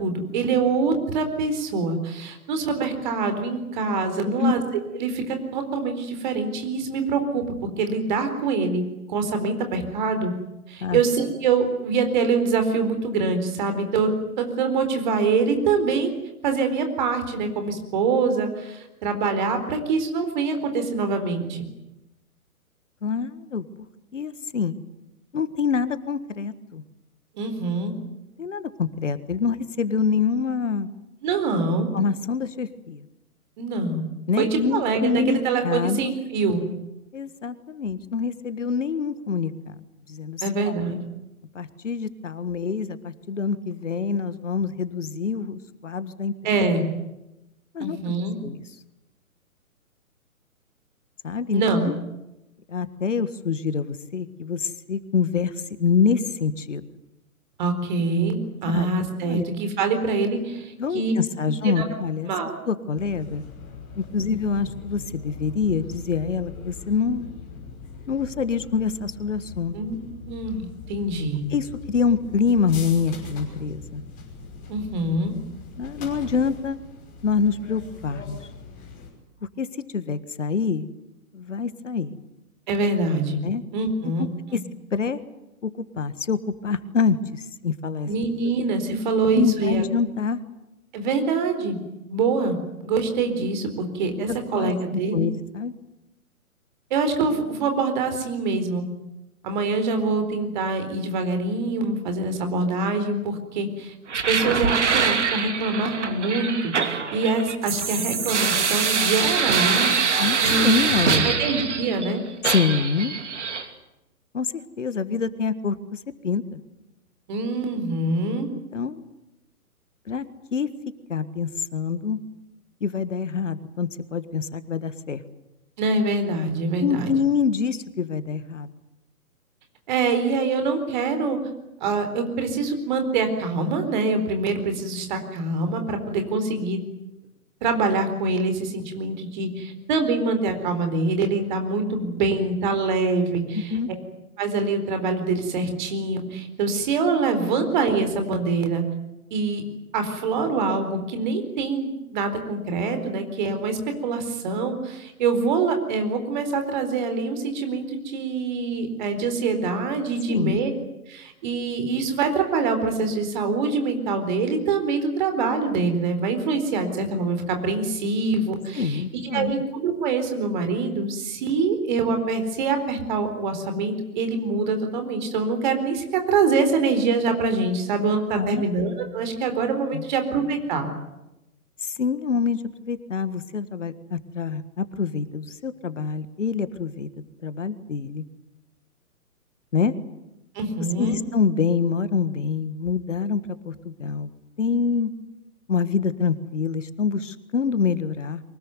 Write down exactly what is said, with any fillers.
tudo, ele é outra pessoa. No supermercado, em casa, no lazer, ele fica totalmente diferente e isso me preocupa, porque lidar com ele com orçamento apertado, Ah, eu sinto que eu ia ter ali um desafio muito grande, sabe. Então eu tô tentando motivar ele e também fazer a minha parte, né, como esposa, trabalhar para que isso não venha acontecer novamente. claro, porque assim, não tem nada concreto, Uhum. não tem nada concreto. Ele não recebeu nenhuma Não, informação da chefia, não. Foi nem de nem colega, naquele telefone comunicado. sem fio. Exatamente, não recebeu nenhum comunicado dizendo É assim: "Olha, verdade. a partir de tal mês, a partir do ano que vem, nós vamos reduzir os quadros da empresa", É. mas não aconteceu Uhum. isso, sabe. Então, Não. até eu sugiro a você que você converse nesse sentido, Ok. sabe. Ah, "Olha, certo. Que fale para ele vamos que isso pensar não tem junto? nada Olha, essa mal. sua colega, inclusive eu acho que você deveria dizer a ela que você não não gostaria de conversar sobre o assunto, Hum, entendi. porque isso cria um clima ruim aqui na empresa". Uhum. Ah, não adianta nós nos preocuparmos, porque se tiver que sair, vai sair, É verdade. né. Então Uhum. para que se preocupar, se ocupar antes em falar essas coisas, Menina, você falou não isso vai aí a adiantar. é verdade. Boa, gostei disso, porque Tenta essa falar colega assim com ele, dele sabe. eu acho que eu vou vou abordar assim mesmo. Amanhã já vou tentar ir devagarinho, fazendo essa abordagem, porque as pessoas elas começam a reclamar muito e as acho que a reclamação gera ali Ah, sim, olha. energia, né. Sim, com certeza, a vida tem a cor que você pinta. Uhum. Então, para que ficar pensando que vai dar errado, quando você pode pensar que vai dar certo? É verdade, é Não tem verdade. nenhum indício que vai dar errado. É, e aí eu não quero, ah, eu preciso manter a calma, né, eu primeiro preciso estar calma para poder conseguir trabalhar com ele esse sentimento de também manter a calma dele, ele tá muito bem, tá leve, Uhum. faz ali o trabalho dele certinho. Então se eu levanto aí essa bandeira e afloro algo que nem tem nada concreto, né, que é uma especulação, eu vou lá eu vou começar a trazer ali um sentimento de, eh, de ansiedade, de Sim, medo, e isso vai atrapalhar o processo de saúde mental dele e também do trabalho dele, né, vai influenciar de certa forma, vai ficar apreensivo. sim, E aí, claro. como eu conheço meu marido, se eu aper se apertar o o orçamento, ele muda totalmente. Então eu não quero nem sequer trazer essa energia já pra gente, sabe, o ano tá Claro. terminando, eu acho que agora é o momento de aproveitar. Sim, é o momento de aproveitar. Você atraba atra aproveita do seu trabalho, ele aproveita do trabalho dele, né. Vocês Uhum. estão bem, moram bem, mudaram para Portugal, têm uma vida tranquila, estão buscando melhorar.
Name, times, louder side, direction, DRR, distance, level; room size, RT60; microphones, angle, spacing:
voice 1, 0.0-4.6 5.0-8.8 9.1-10.3 10.7-16.1 16.4-21.7 27.3-27.9 31.2-31.9 33.6-34.0 34.4-36.6 40.4-41.1 46.4-46.8 47.8-48.3 51.5-51.9 57.6-61.1 61.4-61.8 62.3-62.6 64.1-64.3 69.7-70.0 70.2-71.4 74.7-75.3 82.7-83.4 83.7-84.3 84.5-84.6 88.0-89.8 90.9-91.8 92.1-92.6 92.8-95.3 96.9-98.8 99.4-103.9 104.3-109.9 110.4-110.7 111.2-112.2 117.3-118.5 125.8-127.1 129.9-131.4 131.8-136.8 137.6-143.8 144.4-148.8 149.3-149.6 149.9-160.7 161.1-169.0 169.3-180.9 190.5-191.2, right 4 dB, 30° right, 7 dB, 4.2 m, -25 dB
voice 2, 23.0-23.6 24.1-24.8 25.3-26.8 28.4-30.9 31.9-33.0 34.3-36.1 37.1-39.8 40.1-40.7 41.5-46.3 47.7-48.0 48.4-48.6 51.2-52.0 52.7-55.5 55.8-56.8 58.7-58.9 59.2-59.4 60.8-62.3 62.7-63.4 64.0-67.3 68.1-69.7 71.5-74.0 75.8-76.8 77.2-78.4 79.6-79.7 79.9-80.9 81.3-82.2 83.4-83.6 84.2-84.6 84.9-85.2 85.6-85.7 86.0-88.1 89.3-90.4 94.3-95.7 110.2-111.4 112.5-113.1 114.3-116.6 118.7-119.0 120.1-120.2 120.5-120.7 121.1-122.2 122.8-125.2 126.8-128.7 143.5-143.9 160.3-160.6 168.7-169.6 178.3-178.6 179.4-179.5 179.9-180.1 181.8-187.1 187.4-188.2 189.7-189.9 191.0-194.3 194.6-195.1 195.7-198.4, left 6 dB, 55° left, 14 dB, 1.7 m, -26 dB
sound 1, 62.9-79.1, left 4 dB, 20° left, 5.6 m, -41 dB
sound 2, 104.1-112.1 112.4-113.6, right 5 dB, 50° right, 2.9 m, -24 dB
24.0 x 21.0 x 9.4 m, 0.93 s
figure-of-eight pair, 130°, 44 cm